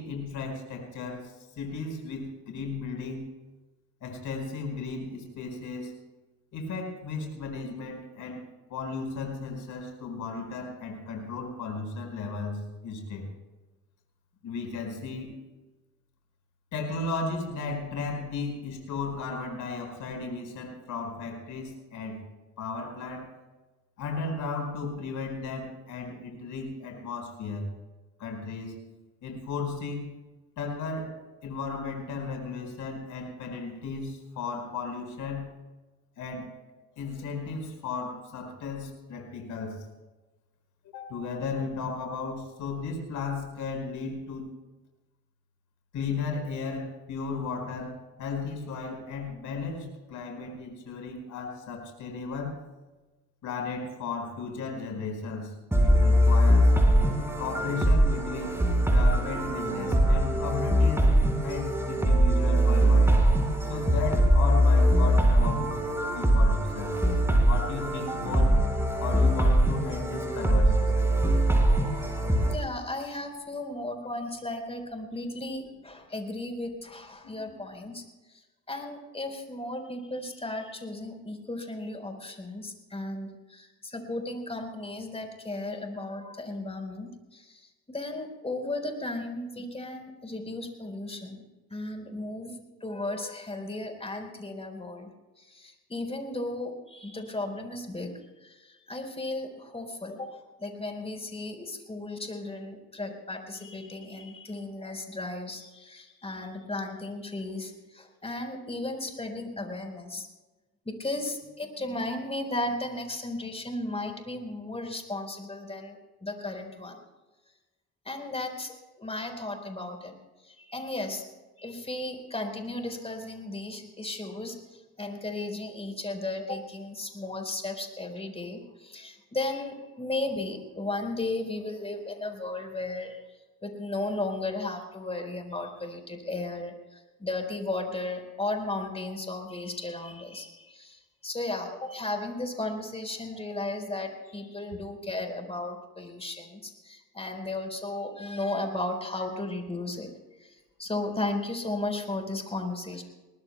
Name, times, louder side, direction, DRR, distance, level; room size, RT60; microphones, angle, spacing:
voice 1, 0.0-3.2 4.0-5.9 6.5-8.4 8.7-13.3 14.4-15.3 16.7-22.2 22.6-23.3 24.0-27.7 28.2-28.7 29.2-30.1 30.6-35.5 36.2-36.5 37.0-39.8 40.9-44.5 45.9-52.6 53.4-56.7 57.4-61.1 61.4-63.2 63.7-65.8 66.1-66.9 67.4-68.6 69.0-71.1 77.2-77.5, left 4 dB, 80° left, 2 dB, 4.8 m, -35 dB
sound 1, 55.7-72.5, right 1 dB, 10° right, 4.6 m, -22 dB
voice 2, 72.4-91.4 91.7-95.1 95.4-98.1 98.4-110.3 110.8-117.0 118.0-120.1 120.4-121.2 121.6-133.2 133.6-150.1 150.4-153.0, left 2 dB, 20° left, 4 dB, 4.3 m, -35 dB
22.0 x 19.0 x 2.2 m, 1.1 s
cardioid pair, 90°, 30 cm